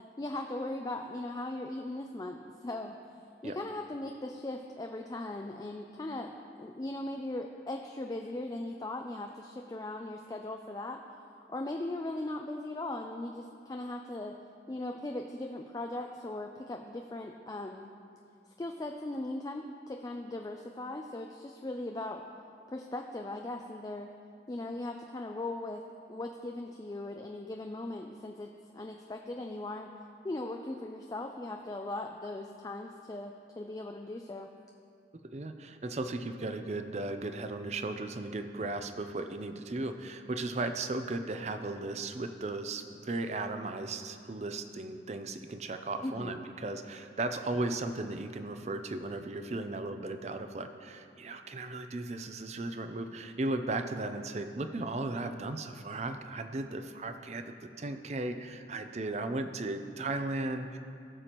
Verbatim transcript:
you have to worry about, you know, how you're eating this month. So you yeah. kind of have to make the shift every time, and kind of, you know, maybe you're extra busier than you thought, and you have to shift around your schedule for that. Or maybe you're really not busy at all, and you just kind of have to, you know, pivot to different projects or pick up different um, skill sets in the meantime to kind of diversify. So it's just really about perspective, I guess. Either, you know, you have to kind of roll with what's given to you at any given moment, since it's unexpected and you aren't, you know, working for yourself. You have to allot those times to, to be able to do so. Yeah, it sounds like you've got a good uh, good head on your shoulders and a good grasp of what you need to do, which is why it's so good to have a list with those very atomized listing things that you can check off on it, because that's always something that you can refer to whenever you're feeling that little bit of doubt of like, you know, can I really do this? Is this really the right move? You look back to that and say, look at all that I've done so far. I, I did the five K, I did the ten K, I did, I went to Thailand,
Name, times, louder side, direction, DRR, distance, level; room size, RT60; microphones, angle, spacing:
voice 1, 0.2-2.9 3.4-11.0 11.5-14.3 14.7-17.9 18.6-22.2 22.7-24.1 24.5-25.8 26.1-29.9 30.2-34.5 46.0-46.4, left 2 dB, 20° left, 3 dB, 0.3 m, -39 dB
voice 2, 35.3-60.8, right 2 dB, 40° right, 8 dB, 0.5 m, -36 dB
17.0 x 6.8 x 3.0 m, 2.4 s
head